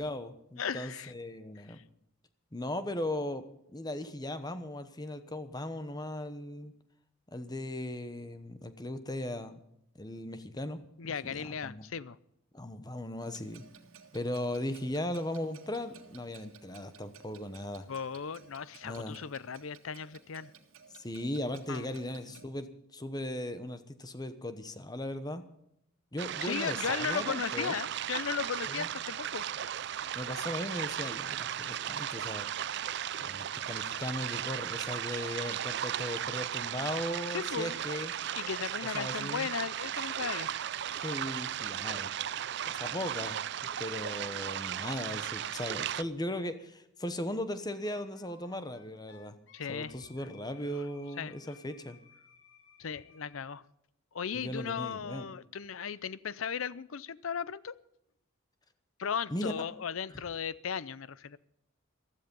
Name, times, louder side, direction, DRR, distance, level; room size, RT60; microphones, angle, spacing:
voice 1, 0.0-1.8 2.5-3.4 3.7-6.7 7.3-9.6 10.0-10.8 11.2-11.8 12.5-13.6 14.1-17.9 18.8-19.2 20.9-25.4 26.1-27.8 28.7-28.9 30.2-32.5 33.2-38.1 38.9-39.5 41.0-42.1 42.6-49.4 49.7-52.0 54.3-55.3 59.3-59.5 60.1-60.2, left 1 dB, 20° left, 11 dB, 1.0 m, -38 dB
voice 2, 0.6-1.1 11.0-12.2 17.9-20.5 21.7-21.9 26.4-29.4 37.3-37.8 38.4-40.5 49.5-49.9 51.2-51.3 52.8-53.6 54.1-57.7 59.0-61.4, left 6 dB, 75° left, 19 dB, 0.6 m, -36 dB
Clock, 13.2-22.4, right 6 dB, 80° right, 1.8 m, -56 dB
sound 1, 26.2-46.0, right 10 dB, 55° right, 0.4 m, -36 dB
Wind instrument woodwind instrument, 47.8-53.5, left 5 dB, 60° left, 2.1 m, -59 dB
15.5 x 13.0 x 5.4 m, 0.77 s
head